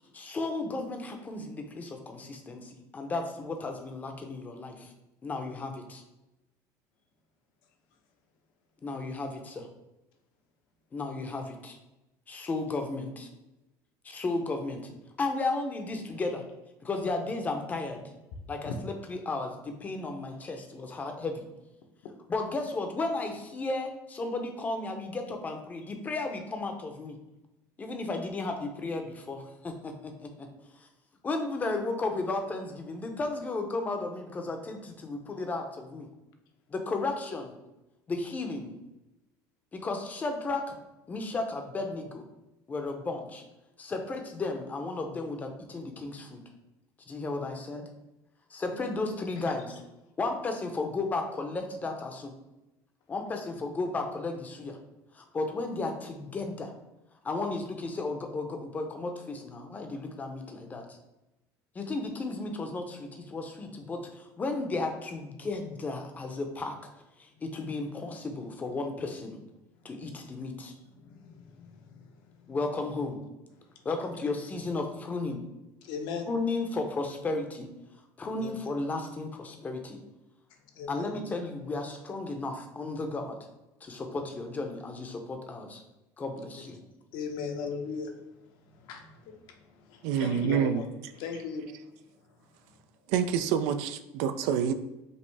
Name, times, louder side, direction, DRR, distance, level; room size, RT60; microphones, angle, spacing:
voice 1, 0.1-4.9 5.2-6.0 8.8-9.7 10.9-11.8 12.3-13.3 14.0-14.9 15.2-16.4 16.8-18.0 18.5-21.4 22.3-27.2 27.8-30.5 30.8-30.9 31.2-36.1 36.7-37.5 38.1-38.8 39.7-40.8 41.1-42.2 42.7-43.4 43.8-46.4 47.1-47.9 48.5-49.8 50.2-52.3 53.1-54.8 55.1-56.7 57.2-61.0 61.7-66.9 67.2-69.4 69.8-70.7 72.5-73.2 73.8-75.4 76.3-77.7 78.2-80.0 80.9-83.4 83.8-85.8 86.2-86.8, left 3 dB, 20° left, 5 dB, 0.6 m, -34 dB
voice 2, 71.0-72.1 75.8-76.3 78.4-78.5 80.7-81.1 87.1-88.1 88.7-89.4 89.7-90.8 91.2-91.8, left 5 dB, 70° left, 4 dB, 0.8 m, -38 dB
voice 3, 90.0-90.8 93.1-94.7, right 8 dB, 85° right, 10 dB, 0.4 m, -27 dB
5.2 x 2.6 x 3.3 m, 0.98 s
cardioid pair, 145°, 8 cm